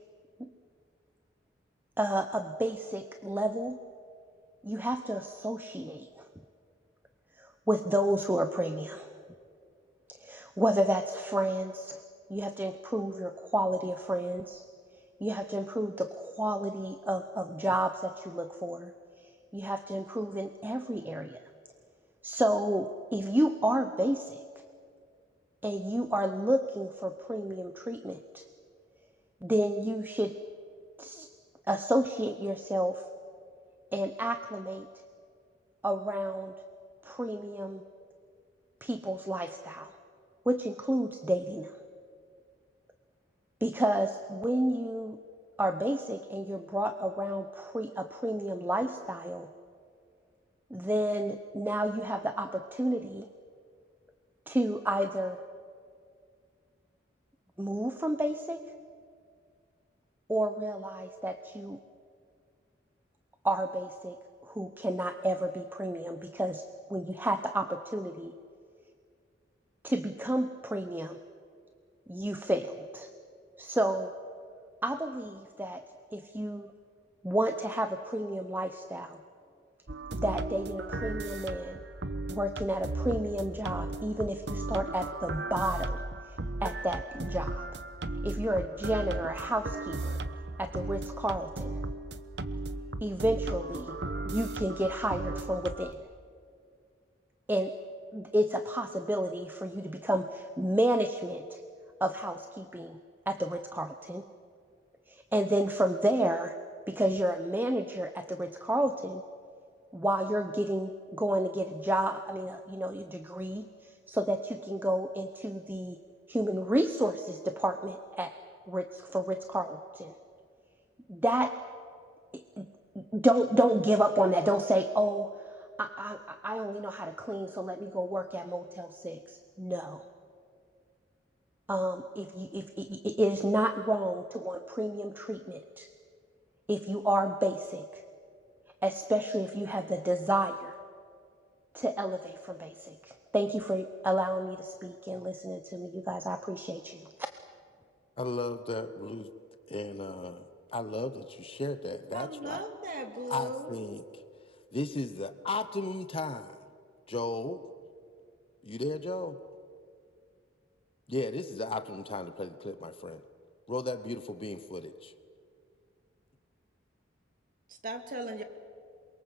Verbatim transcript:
uh, a basic level, you have to associate with those who are premium. Whether that's friends, you have to improve your quality of friends. You have to improve the quality of, of jobs that you look for. You have to improve in every area. So if you are basic and you are looking for premium treatment, then you should associate yourself and acclimate around premium people's lifestyle, which includes dating them. Because when you are basic and you're brought around pre, a premium lifestyle, then now you have the opportunity to either move from basic or realize that you are basic who cannot ever be premium, because when you had the opportunity to become premium, you failed. So I believe that if you want to have a premium lifestyle, that dating a premium man, working at a premium job, even if you start at the bottom at that job, if you're a janitor, a housekeeper at the Ritz-Carlton, eventually you can get hired from within. And it's a possibility for you to become management of housekeeping at the Ritz-Carlton. And then from there, because you're a manager at the Ritz-Carlton, while you're getting going to get a job, I mean, you know, your degree, so that you can go into the human resources department at Ritz for Ritz-Carlton. That don't don't give up on that. Don't say, oh, I, I I only know how to clean, so let me go work at Motel six. No. Um, if you if it is not wrong to want premium treatment if you are basic, especially if you have the desire to elevate from basic. Thank you for allowing me to speak and listening to me, you guys. I appreciate you. I love that, Ruth, and uh, I love that you shared that. That's I love why that, Blue. I think this is the optimum time. Joel, you there, Joel? Yeah, this is the optimum time to play the clip, my friend. Roll that beautiful beam footage. Stop telling you.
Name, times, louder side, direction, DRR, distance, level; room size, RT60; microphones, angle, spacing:
voice 1, 2.0-3.8 4.6-6.3 7.4-9.1 10.1-12.0 12.3-14.6 15.2-18.9 19.2-21.4 22.2-24.4 25.6-28.4 29.4-30.3 31.0-31.3 31.7-33.0 33.9-34.9 35.8-36.5 37.0-37.8 38.8-40.0 40.5-41.7 43.6-45.2 45.6-49.5 50.7-53.3 54.5-55.4 57.6-58.6 60.3-61.8 63.4-64.2 64.4-66.6 66.9-68.3 69.8-71.2 72.1-73.1 73.6-74.1 74.8-75.8 76.1-76.7 77.2-79.2 80.1-81.8 82.3-86.0 86.6-87.7 88.2-90.2 90.6-91.7 93.0-94.0 94.2-96.0 97.5-97.7 98.1-101.6 102.0-103.0 103.3-104.3 105.1-106.5 106.9-109.2 109.9-116.0 116.3-118.3 118.7-120.1 121.1-121.5 122.3-122.7 122.9-130.0 131.7-135.9 136.7-138.0 138.8-140.8 141.7-147.0, right 1 dB, 10° right, 8 dB, 0.7 m, -31 dB
sound 1, 79.9-95.9, right 2 dB, 60° right, 1.1 m, -36 dB
voice 2, 148.2-149.3 149.7-150.4 150.7-152.6 153.3-154.0 154.7-156.6 157.1-157.6 158.6-159.4 161.1-163.2 163.7-165.1, left 2 dB, 30° left, 12 dB, 0.9 m, -35 dB
voice 3, 152.1-153.9 167.7-168.4, right 1 dB, 45° right, 7 dB, 2.1 m, -38 dB
28.0 x 23.0 x 8.0 m, 2.2 s
head